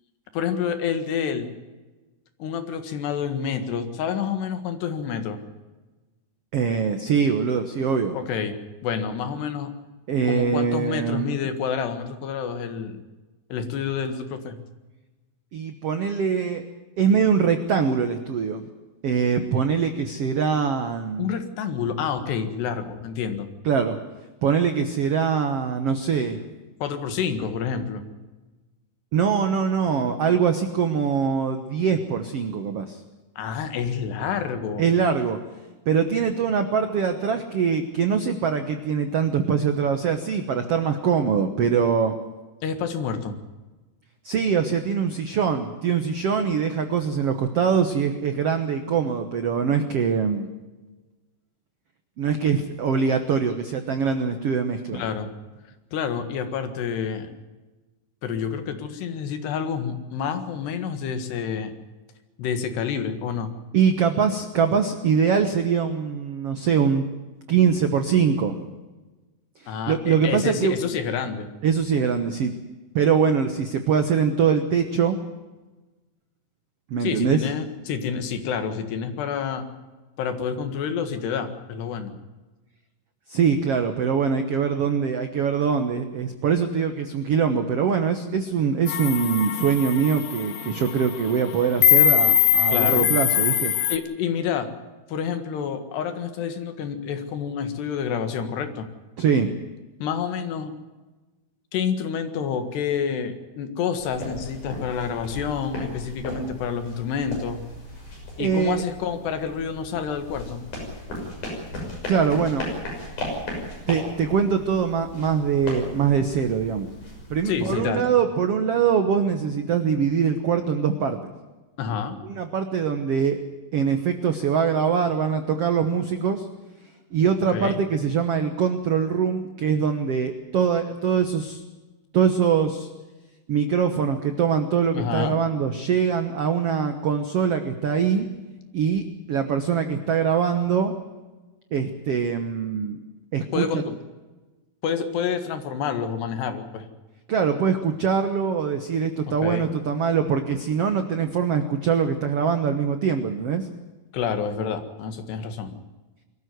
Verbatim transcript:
Por ejemplo, el de él, un aproximado en metros. ¿Sabes más o menos cuánto es un metro? Eh, sí, boludo, sí, obvio. Ok, bueno, más o menos como cuántos metros Eh, mide cuadrado, metros cuadrados el, el estudio del tu profe. y ponele, es medio un rectángulo el estudio. Eh, ponele que Un serán, rectángulo. Ah, ok, largo, entiendo. claro, ponele que será, no sé, Cuatro por cinco, por ejemplo. no, no, no, algo así como diez por cinco capaz. Ah, es Es largo. largo, pero tiene toda una parte de atrás que, que no sé para qué tiene tanto espacio atrás. O sea, sí, para estar más cómodo, pero Es espacio muerto. sí, o sea, tiene un sillón, tiene un sillón y deja cosas en los costados y es, es grande y cómodo, pero no es que no es que es obligatorio que sea tan grande un estudio de mezcla. Claro, claro, y aparte, pero yo creo que tú sí necesitas algo más o menos de ese, de ese calibre, ¿o no? Y capaz, capaz ideal sería un, no sé, un quince por cinco. Lo, Ah, lo e- que pasa ese es sí, eso sí es que grande. eso sí es grande, sí. Pero bueno, si se puede hacer en todo el techo, ¿me Sí, si entendés? tienes, si tienes, sí, claro, si tienes para, para poder construirlo, sí te da, es lo bueno. Sí, claro, pero bueno, hay que ver dónde, hay que ver dónde. Es, por eso te digo que es un quilombo, pero bueno, es, es un, es un sueño mío que, que yo creo que voy a poder hacer a, a largo Claro. plazo, ¿viste? Y, y mira, por ejemplo, ahora que me estás diciendo que es como un estudio de grabación, ¿correcto? Sí. Más o menos, ¿qué instrumentos o qué cosas necesitas para la grabación, específicamente para los instrumentos? ¿Y cómo haces Eh, con, para que el ruido no salga del cuarto? claro, bueno, te, te cuento todo más, más de, más de cero, digamos. Prim- Sí, por sí, un dale. lado, por un lado, vos necesitas dividir el cuarto en dos partes. Ajá. Una parte donde en efecto se va a grabar, van a tocar los músicos, y Ok. otra parte que se llama el control room, que es donde toda- todos esos, todos esos micrófonos que toman todo lo que está Ajá. grabando llegan a una consola que está ahí y la persona que está grabando este, mm, Puede, escucha. con- puedes, puedes transformarlos o manejarlos, pues. Claro, puede escucharlo o decir esto está Ok. bueno, esto está malo, porque si no, no tenés forma de escuchar lo que estás grabando al mismo tiempo, ¿entendés? Claro, es verdad. Ah, eso tienes razón.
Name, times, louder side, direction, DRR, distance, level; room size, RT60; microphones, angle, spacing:
voice 1, 0.3-1.5 2.4-5.4 8.1-8.5 8.8-9.7 10.3-13.0 13.5-14.6 21.2-23.5 26.8-28.0 33.4-34.8 42.6-43.4 54.9-55.3 55.9-57.3 58.2-61.7 62.4-63.5 69.7-71.5 77.0-79.7 80.2-82.2 92.7-93.1 93.9-94.7 95.1-98.9 100.0-100.7 101.7-107.6 108.4-110.6 117.5-118.1 121.8-122.2 127.5-127.8 134.9-135.4 143.5-144.0 144.8-146.9 149.4-149.7 154.1-155.7, left 7 dB, 90° left, 8 dB, 3.9 m, -28 dB
voice 2, 6.5-8.2 10.1-11.3 15.5-16.6 17.0-18.7 19.0-21.3 23.6-24.0 24.4-26.4 29.1-33.0 34.8-35.4 35.8-42.1 44.2-50.5 52.2-55.0 63.7-67.1 67.5-68.6 69.6-70.7 71.6-72.5 72.9-75.2 76.9-77.4 83.3-93.7 99.2-99.5 108.4-108.8 112.1-112.7 113.9-116.9 117.3-121.3 122.2-123.4 123.7-126.5 127.1-131.6 132.1-132.9 133.5-138.3 138.7-140.9 141.7-143.0 143.3-143.6 147.3-153.7, right 6 dB, 80° right, 7 dB, 1.3 m, -23 dB
sound 1, 88.9-94.0, left 10 dB, 75° left, 3.1 m, -21 dB
sound 2, 104.0-117.8, left 1 dB, 50° left, 7.7 m, -36 dB
22.5 x 14.0 x 9.4 m, 1.2 s
omnidirectional pair, 4.7 m